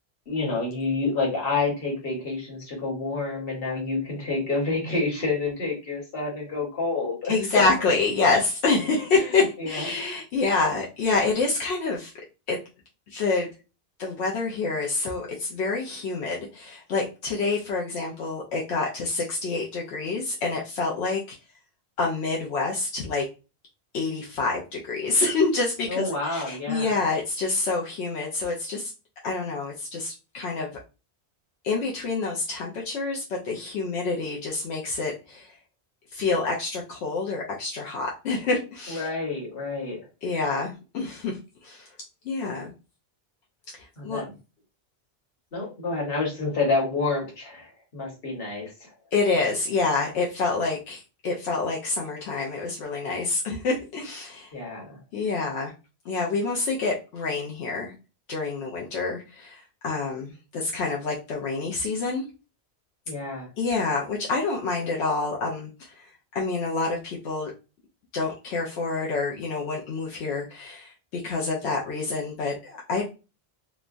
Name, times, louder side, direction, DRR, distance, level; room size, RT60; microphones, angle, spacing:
voice 1, 0.3-7.3 9.2-9.3 9.6-9.9 25.8-26.9 38.9-40.0 44.0-44.3 45.5-48.9 54.5-55.0 63.1-63.5, left 3 dB, 60° left, -2 dB, 1.4 m, -28 dB
voice 2, 7.2-12.1 12.5-12.6 13.1-13.5 14.0-21.4 22.0-23.2 23.9-28.9 29.2-30.7 31.6-35.5 36.1-39.1 40.2-41.9 42.3-42.7 43.7-44.2 49.1-54.5 55.1-55.7 56.1-57.9 58.3-62.3 63.6-65.9 66.3-67.5 68.1-70.9 71.2-73.1, left 3 dB, 85° left, -2 dB, 0.9 m, -27 dB
3.0 x 2.2 x 2.4 m, 0.31 s
omnidirectional pair, 1.1 m